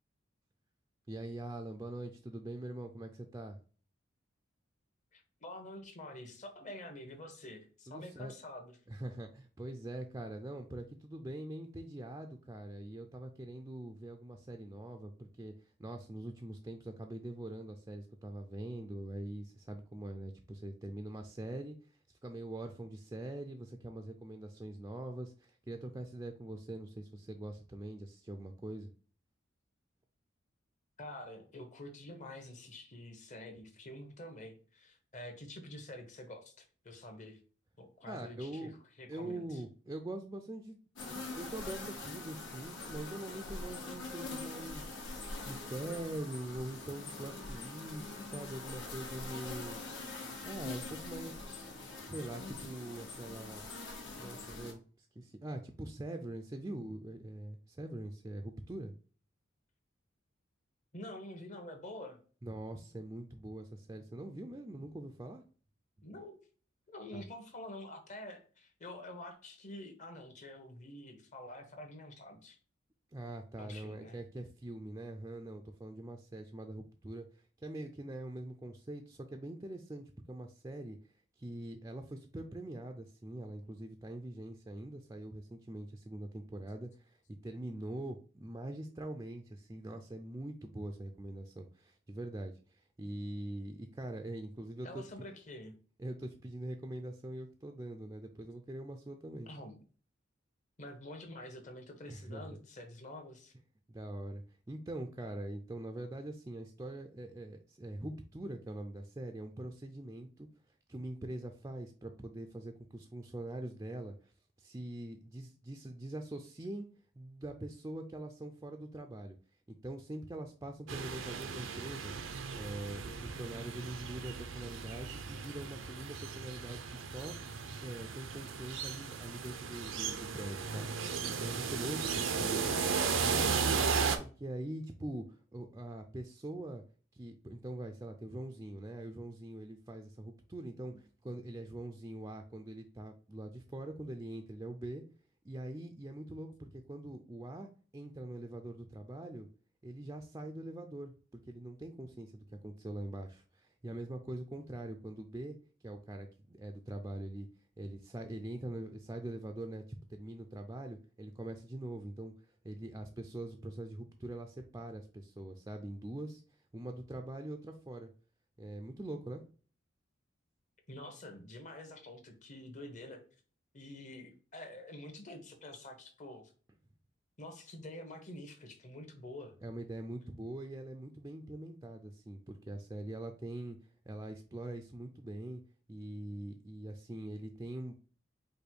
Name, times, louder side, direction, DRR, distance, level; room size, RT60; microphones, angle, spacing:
voice 1, 1.1-3.6 7.9-8.3 8.9-15.5 15.8-21.8 22.2-28.9 38.0-38.7 39.1-44.9 45.5-49.8 50.4-51.5 52.0-53.7 54.2-58.9 62.4-65.4 67.1-67.2 73.1-81.0 81.4-87.2 87.4-94.9 96.0-99.5 102.1-102.4 103.9-110.5 110.9-114.3 114.6-116.9 117.2-119.4 119.8-122.1 122.6-127.4 127.8-132.7 133.2-136.8 137.1-145.0 145.4-149.5 149.8-151.1 151.5-155.6 155.8-157.5 157.8-159.8 160.1-166.4 166.7-168.1 168.6-169.4 179.6-183.8 184.1-185.6 185.9-187.9, right 1 dB, 15° right, 3 dB, 0.4 m, -43 dB
voice 2, 5.1-8.7 31.0-37.4 37.8-38.7 39.0-39.6 60.9-62.2 66.0-66.4 66.9-72.6 73.6-74.2 94.8-95.7 99.5-99.8 100.8-103.5 132.3-133.2 170.9-173.2 173.7-176.5 177.4-179.5, left 1 dB, 40° left, 5 dB, 1.1 m, -47 dB
sound 1, 41.0-54.7, left 3 dB, 70° left, 1.4 m, -44 dB
sound 2, 120.9-134.2, right 5 dB, 90° right, 0.6 m, -35 dB
5.1 x 2.3 x 4.5 m, 0.38 s
head